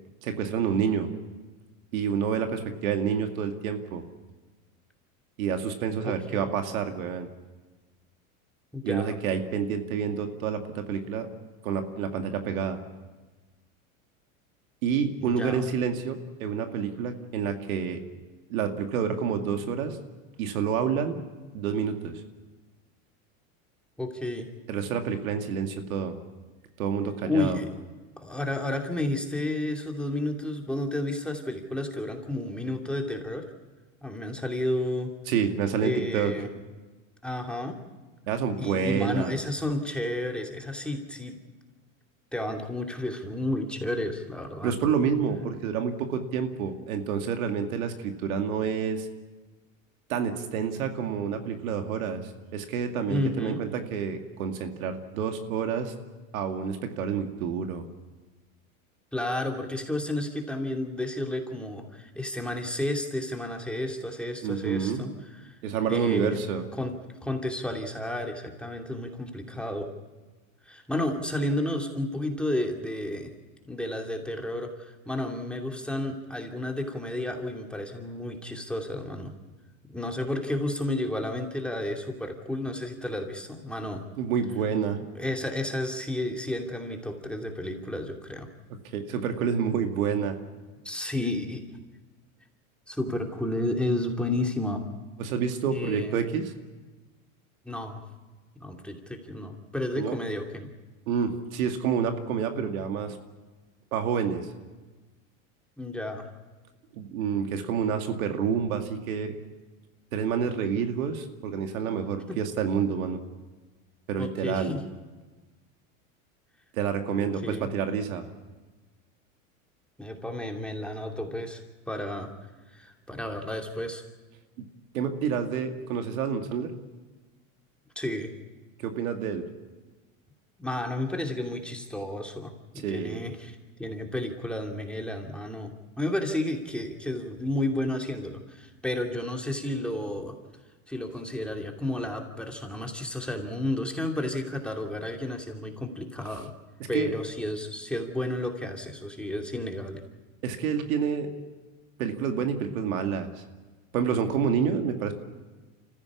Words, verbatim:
secuestran a un niño y uno ve la perspectiva del niño todo el tiempo y da suspenso saber qué va a pasar, weón. Y uno se Ya. queda ahí pendiente viendo toda la puta película con la, la pantalla pegada. Y Un lugar en Ya. silencio es una película en la que la película dura como dos horas y solo hablan dos minutos. Ok. El resto de la película en silencio todo, todo el mundo Uy, callado. eh, ahora, ahora que me dijiste esos dos minutos, ¿vos no te has visto las películas que duran como un minuto de terror? A mí me han salido, Sí, me sale en TikTok. eh, ajá, Ellas son y, y mano, buenas. esas son chéveres, esas sí, sí, te banco mucho que son muy chéveres, la Pero es verdad. por lo mismo, porque dura muy poco tiempo. Entonces realmente la escritura no es tan extensa como una película de dos horas. Es que también hay que tener en Ujú. cuenta que concentrar dos horas a un espectador es muy duro. Claro, porque es que vos tenés que también decirle como, este man es este, este man hace esto, hace esto, hace esto. Ujú. Es armar un universo. Eh, con- contextualizar, exactamente, es muy complicado. Mano, saliéndonos un poquito de, de, de las de terror, mano, me gustan algunas de comedia, uy, me parecen muy chistosas, mano. No sé por qué justo me llegó a la mente la de Super Cool, no sé si te la has visto. Mano, Muy buena. esa, esa sí, sí entra en mi top tres de películas, yo creo. Ok, Super Cool es muy buena. Sí, Super Cool es, es buenísima. ¿Vos has visto Proyecto Eh, X? no, no, Proyecto X no. Pero es de ¿No? comedia, ¿ok? Mm, sí, es como una comedia, pero ya más para jóvenes. Ya. Mm, que es como una super rumba, así que tres manes revirgos organizan la mejor fiesta del mundo, mano. Pero Ok, literal, te la recomiendo, ok. pues para tirar risa. Epa, me, me la anoto pues para, para verla después. ¿Qué me dirás de, conoces a Adam Sandler? Sí. ¿Qué opinas de él? Mano, me parece que es muy chistoso y tiene, Sí, tiene películas melas, mano. A mí me parece que, que- que es muy bueno haciéndolo, pero yo no sé si lo, si lo consideraría como la persona más chistosa del mundo. Es que me parece que catalogar a alguien así es muy complicado, es pero si que, es, si es bueno en lo que hace, eso sí es innegable. es que él tiene películas buenas y películas malas. Por ejemplo, Son como niños, me parece,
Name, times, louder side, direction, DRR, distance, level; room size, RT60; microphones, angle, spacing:
voice 1, 0.2-1.1 1.9-4.0 5.4-7.3 8.8-11.3 11.6-12.8 14.8-18.0 18.5-20.0 20.4-21.2 21.5-22.1 24.7-26.2 26.8-27.6 35.3-36.3 38.3-39.4 44.6-49.1 50.1-52.2 52.5-55.9 56.3-57.8 64.4-65.1 65.6-66.6 84.2-85.0 88.9-90.4 95.2-96.5 100.0-100.2 101.1-103.2 103.9-104.5 106.9-109.4 110.1-113.2 114.1-114.7 116.7-118.3 124.9-126.7 128.8-129.4 132.8-133.2 146.9-147.2 150.4-151.3 152.0-153.3 153.9-155.1, right 7 dB, 80° right, 6 dB, 2.3 m, -28 dB
voice 2, 6.0-6.5 8.7-9.2 15.2-15.6 24.0-24.5 27.3-27.7 28.2-33.5 34.0-35.1 35.8-36.5 37.2-37.8 38.6-41.3 42.3-44.8 53.1-53.6 59.1-65.1 65.4-65.6 65.9-66.4 66.8-66.9 67.2-69.9 70.7-73.3 73.7-79.3 79.9-84.0 85.2-88.5 90.8-91.6 92.9-94.9 95.7-96.2 97.6-98.0 98.6-100.7 105.8-106.3 112.3-112.4 114.2-114.8 117.2-117.7 120.0-121.6 121.9-122.3 122.7-124.0 128.0-128.3 130.6-140.3 140.9-146.5 146.9-150.0, left 1 dB, ahead, 2 dB, 2.7 m, -32 dB
27.0 x 15.0 x 8.5 m, 1.3 s
supercardioid pair, 115°, 42 cm